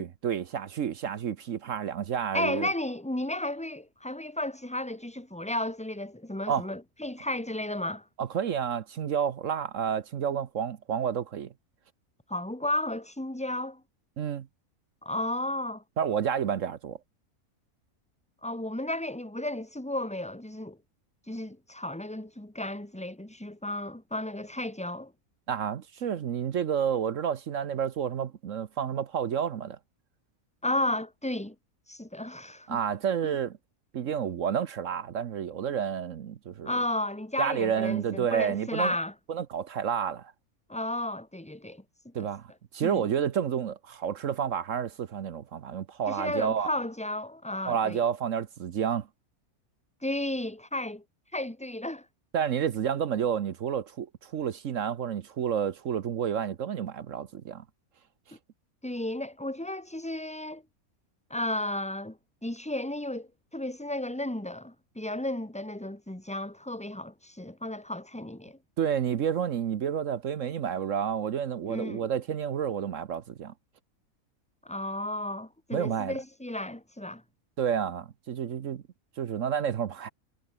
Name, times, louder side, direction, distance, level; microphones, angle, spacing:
voice 1, 0.0-2.7 6.5-6.7 8.2-11.5 14.2-14.5 16.0-17.0 25.5-29.8 32.7-33.6 33.9-36.8 37.4-39.0 39.3-40.3 42.1-42.5 42.7-46.7 47.7-49.1 52.3-57.6 68.8-73.5 75.7-76.2 77.6-78.8 79.2-80.1, right 8 dB, 65° right, 1.2 m, -30 dB
voice 2, 2.3-8.0 12.3-13.8 15.0-15.8 18.4-20.8 21.3-25.1 30.6-31.6 31.9-32.8 33.2-33.3 36.6-39.1 40.7-41.8 42.2-42.3 42.8-43.1 46.1-48.0 50.0-51.0 51.3-52.1 58.8-60.6 61.3-68.6 71.6-72.1 74.7-77.2, left 1 dB, 5° left, 1.8 m, -33 dB
omnidirectional pair, 1.5 m